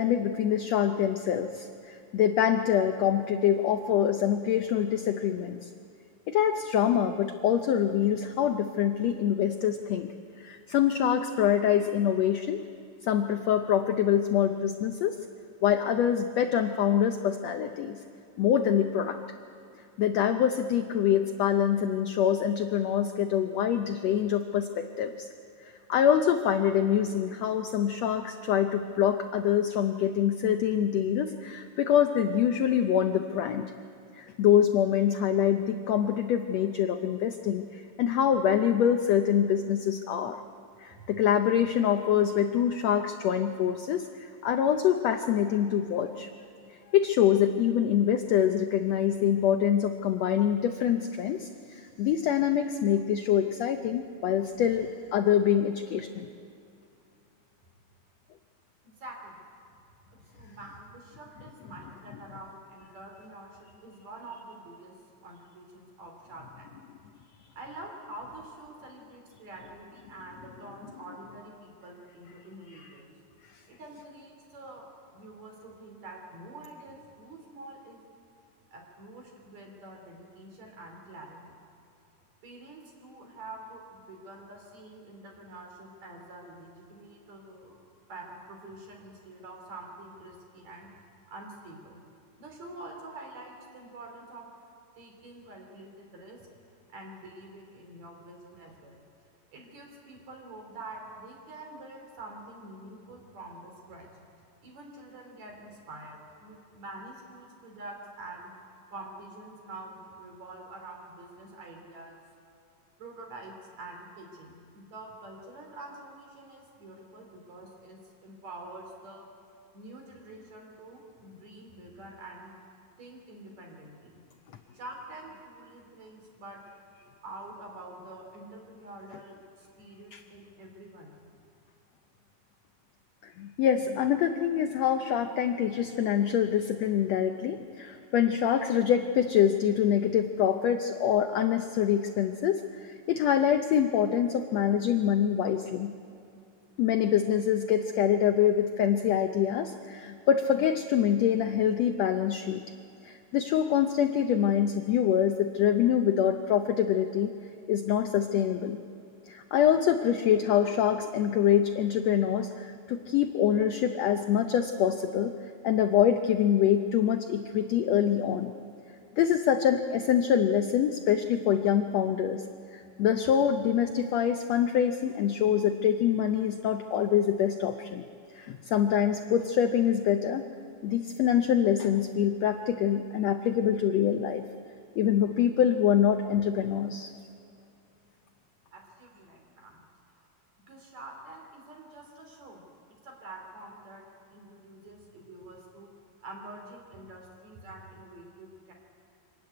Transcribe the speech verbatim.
between the sharks themselves. Their banter, competitive offers, and occasional disagreements. It adds drama but also reveals how differently investors think. Some sharks prioritize innovation, some prefer profitable small businesses, while others bet on founders' personalities more than the product. The diversity creates balance and ensures entrepreneurs get a wide range of perspectives. I also find it amusing how some sharks try to block others from getting certain deals because they usually want the brand. Those moments highlight the competitive nature of investing and how valuable certain businesses are. The collaboration offers where two sharks join forces are also fascinating to watch. It shows that even investors recognize the importance of combining different strengths. These dynamics make the show exciting while still other being educational. Exactly. So, ma- the shift is mindset around entrepreneurship is one of the biggest contributions of Shark Tank. I love how the show celebrates creativity and turns ordinary people into innovators. It encourages the viewers to think that no idea is too small if approached with the dedication and clarity. Parents too have begun the seeing entrepreneurship as a legitimate uh, pa- profession instead of something risky and unstable. The show also highlights the importance of taking calculated risk and believing in your vision as well. It gives people hope that they can build something meaningful from the scratch. Even children get inspired. M- Many schools projects and competitions now revolve around business ideas, prototypes, and pitching. The cultural transformation is beautiful because it empowers the new generation to dream bigger and think independently. Shark Tank truly brings but out about the entrepreneurial spirits in everyone. Yes, another thing is how Shark Tank teaches financial discipline indirectly. When sharks reject pitches due to negative profits or unnecessary expenses, it highlights the importance of managing money wisely. Many businesses get carried away with fancy ideas but forget to maintain a healthy balance sheet. The show constantly reminds viewers that revenue without profitability is not sustainable. I also appreciate how sharks encourage entrepreneurs to keep ownership as much as possible and avoid giving away too much equity early on. This is such an essential lesson, especially for young founders. The show demystifies fundraising and shows that taking money is not always the best option. Sometimes bootstrapping is better. These financial lessons feel practical and applicable to real life, even for people who are not entrepreneurs. Absolutely right, ma'am. Because Shark Tank isn't just a show, it's a platform that introduces viewers to emerging industries and innovative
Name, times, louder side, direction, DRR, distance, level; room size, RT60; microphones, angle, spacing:
voice 1, 0.0-5.7 6.3-10.1 10.4-12.6 13.0-15.2 15.6-18.0 18.4-19.2 20.0-25.3 25.6-33.7 34.1-40.4 40.8-46.3 46.9-56.3 130.1-130.2 133.2-145.9 146.8-152.6 153.0-157.3 157.7-158.8 159.3-165.3 165.6-168.5 169.2-172.4 172.7-178.0 178.3-180.5 180.8-184.4 185.0-187.1, left 9 dB, 90° left, 7 dB, 1.4 m, -25 dB
voice 2, 58.8-59.4 60.1-65.0 65.2-66.8 67.6-73.1 73.7-78.0 78.7-81.6 82.4-87.8 88.1-91.0 91.3-92.0 92.4-96.5 96.9-99.0 99.5-104.1 104.6-108.5 108.9-112.2 113.0-119.2 119.7-122.5 123.0-124.2 124.7-126.6 127.2-131.1 188.7-189.8 190.1-190.3 190.7-192.6 193.0-194.0 194.3-195.9 196.2-198.7, right 2 dB, 55° right, 1 dB, 4.5 m, -46 dB
25.5 x 12.5 x 9.4 m, 2.6 s
omnidirectional pair, 4.0 m